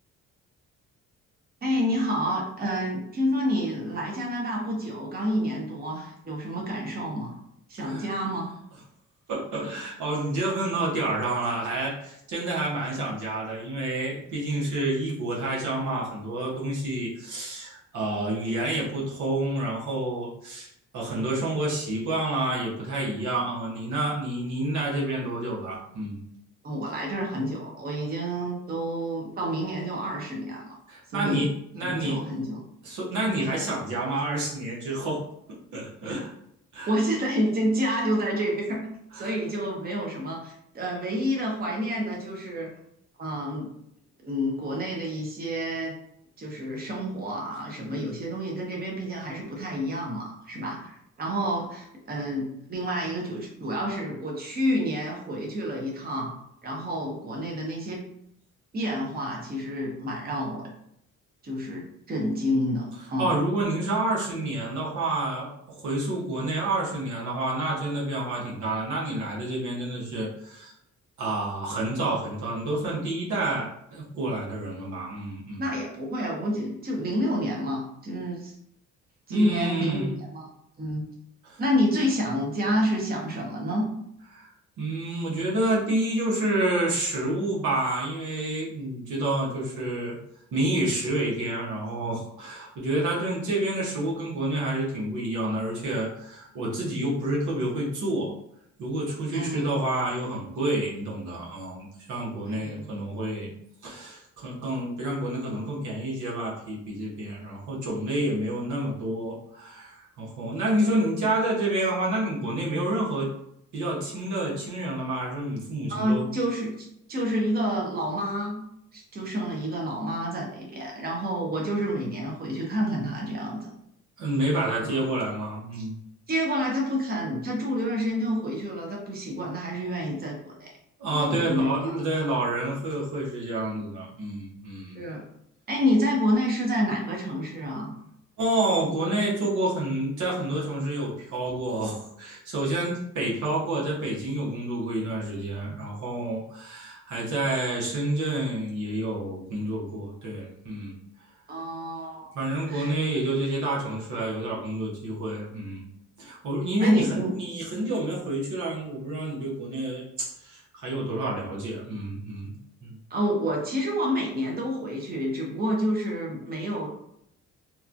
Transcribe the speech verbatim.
哎，你好，呃，听说你来加拿大不久，刚一年多，有什么感受吗？想家吗？哦，你这问到点儿上了，还真的还蛮想家的，因为毕竟是异国他乡嘛，很多东西，呃，语言也不通，然后呃，很多生活习惯啦也不太一样。呃你呢？你您来这边多久了？嗯，呃我来这儿很久了，我已经都到明年就二十年了，所以那你那很久你很久。说，那你还想家吗？二十年之后？我现在已经家就在这边儿，所以就没有什么，呃，唯一的怀念的就是，嗯嗯，国内的一些就是生活啊，什么有些东西跟这边毕竟还是不太一样嘛，是吧？然后，嗯，另外一个就是主要是我去年回去了一趟，然后国内的那些变化其实蛮让我就是震惊的，哦，嗯。如果您是二十年的话，回溯国内二十年的话，那真的变化挺大的。那你来的这边真的是啊、很早很早，你都算第一代过来的人了吧？嗯嗯那也不会，我就就零六年嘛，就是今年零五嗯年嘛，嗯，那你最想家是想什么呢？嗯，我觉得第一就是食物吧，因为你知道，就是民以食为天，然后我觉得它这这边的食物跟国内还是挺不一样的，而且我自己又不是特别会做，如果出去吃的嗯，话又很贵，你懂的啊，不像国内对，可能会。可能更不像国内可能更便宜一些吧，比比这边，然后种类也没有那么多。然后，那你说你家在这边的话，那你国内没有任何比较亲的亲人了吗？还是说你父母亲嗯，都？就是就是一个老妈，就剩了一个老妈在那边，然后我就是每年回去看看她这样子，嗯，没把他接过来吗？嗯，接过来她不肯，她住了一段时间就回去了，她不习惯，她还是愿意在国内，然哦，对，后就没老对老人会会是这样子的，嗯嗯。是，哎，你在国内是在哪个城市啊？哦，国内做过很，在很多城市有漂过。首先北漂过，在北京有工作过一段时间，然后还在深圳也有工作过。对，嗯，哦，反正国内也就这些大城市还有点儿工作机会。嗯，我因为你很那你你你很久没回去了，我不知道你对国内还有多少了解。嗯嗯嗯。呃，我其实我每年都回去，只不过就是没有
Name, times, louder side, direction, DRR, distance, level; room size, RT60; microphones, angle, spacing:
voice 1, 1.6-7.4 7.7-8.5 26.6-30.7 31.1-31.5 31.8-32.6 36.1-36.2 36.9-38.9 39.1-42.7 43.2-43.7 44.2-46.0 46.4-50.9 51.2-56.4 56.6-58.0 58.7-60.7 61.4-63.4 75.6-78.5 79.3-80.5 80.8-81.1 81.6-83.9 99.3-99.8 102.5-102.9 115.9-118.6 118.9-123.7 124.8-125.0 125.7-125.8 126.3-130.8 131.1-131.9 134.9-135.2 135.7-137.9 151.5-152.3 152.7-152.9 156.8-157.4 163.1-166.9, equal, 30° right, -2 dB, 0.8 m, -29 dB
voice 2, 9.3-20.7 20.9-26.2 30.9-31.5 31.7-32.2 32.8-35.2 35.7-36.3 36.7-36.9 39.1-39.3 63.2-70.7 71.2-75.6 79.3-80.2 81.4-81.6 84.3-84.5 84.8-90.2 90.5-98.3 98.8-103.5 103.8-113.3 113.7-116.3 124.2-126.0 131.0-135.0 138.4-151.0 152.3-155.9 156.2-157.1 157.4-162.6 162.8-163.0, right 1 dB, 75° right, -4 dB, 1.0 m, -29 dB
2.9 x 2.3 x 2.5 m, 0.75 s
cardioid pair, 90°, 30 cm